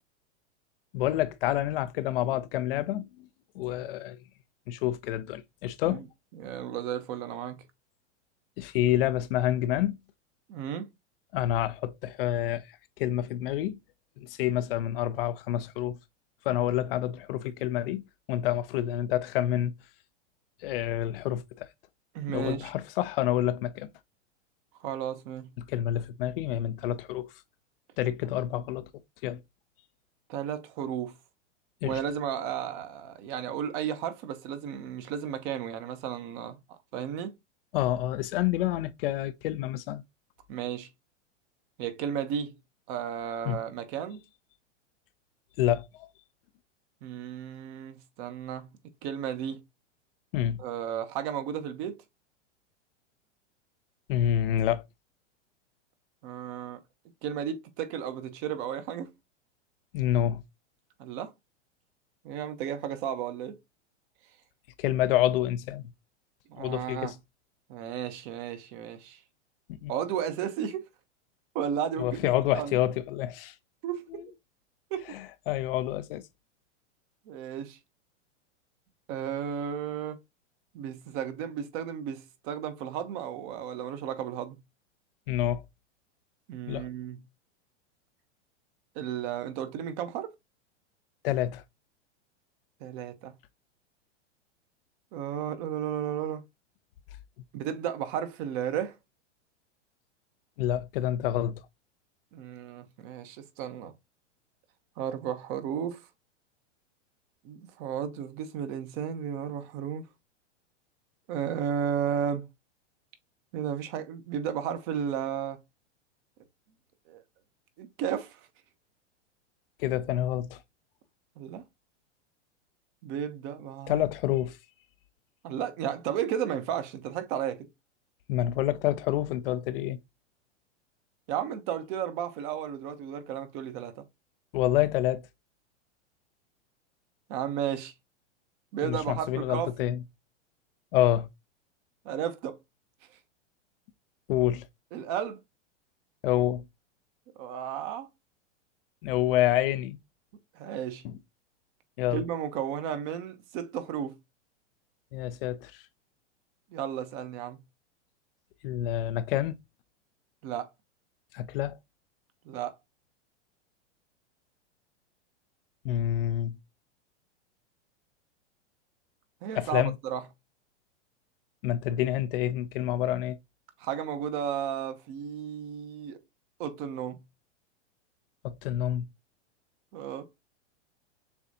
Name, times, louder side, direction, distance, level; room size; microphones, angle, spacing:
voice 1, 0.9-3.1 3.6-4.2 4.7-6.0 8.6-9.9 11.3-12.7 13.0-13.8 14.2-16.0 16.5-18.0 18.3-19.7 20.6-21.7 22.3-23.9 25.6-27.3 28.0-28.9 29.2-29.4 31.8-32.0 37.7-40.0 43.5-43.6 45.6-46.1 50.3-50.6 54.1-54.8 59.9-60.4 64.8-65.8 66.6-67.1 69.7-69.9 72.0-73.5 74.1-74.2 75.5-76.2 85.3-85.6 86.7-86.9 91.2-91.6 100.6-101.6 119.8-120.6 123.9-124.6 128.3-130.0 134.5-135.3 138.8-140.0 140.9-141.3 144.3-144.6 146.2-146.6 149.0-150.0 151.0-151.2 152.0-152.2 155.1-155.7 158.6-159.6 161.3-161.8 165.8-166.6 169.6-169.9 171.6-173.4 178.4-179.0, left 12 dB, 50° left, 0.5 m, -28 dB
voice 2, 6.3-7.6 10.5-10.9 22.1-22.7 24.8-25.5 30.3-31.1 31.8-36.6 36.9-37.3 40.5-40.9 41.8-42.5 42.9-44.2 47.0-48.7 49.0-49.6 50.6-52.0 56.2-56.8 57.2-59.1 61.0-61.3 62.2-63.6 66.5-67.1 67.7-69.2 69.9-70.8 71.5-72.8 73.8-74.2 74.9-75.1 77.3-77.8 79.1-80.2 80.7-84.6 86.5-87.2 88.9-90.3 92.8-93.3 95.1-96.4 97.5-99.0 102.3-103.9 105.0-106.1 107.4-110.1 111.3-112.5 113.5-115.6 117.1-117.2 117.8-118.4 121.4-121.6 123.0-124.0 125.4-127.7 131.3-134.0 137.3-137.9 138.7-139.7 142.0-142.6 144.9-145.4 147.4-148.1 150.5-151.0 152.1-154.1 156.7-157.6 160.4-160.7 162.4-162.8 169.4-170.2 173.8-176.2 176.6-177.2 179.9-180.3, right 9 dB, 45° right, 0.9 m, -33 dB
6.9 x 2.4 x 2.7 m
hypercardioid pair, 110°, 36 cm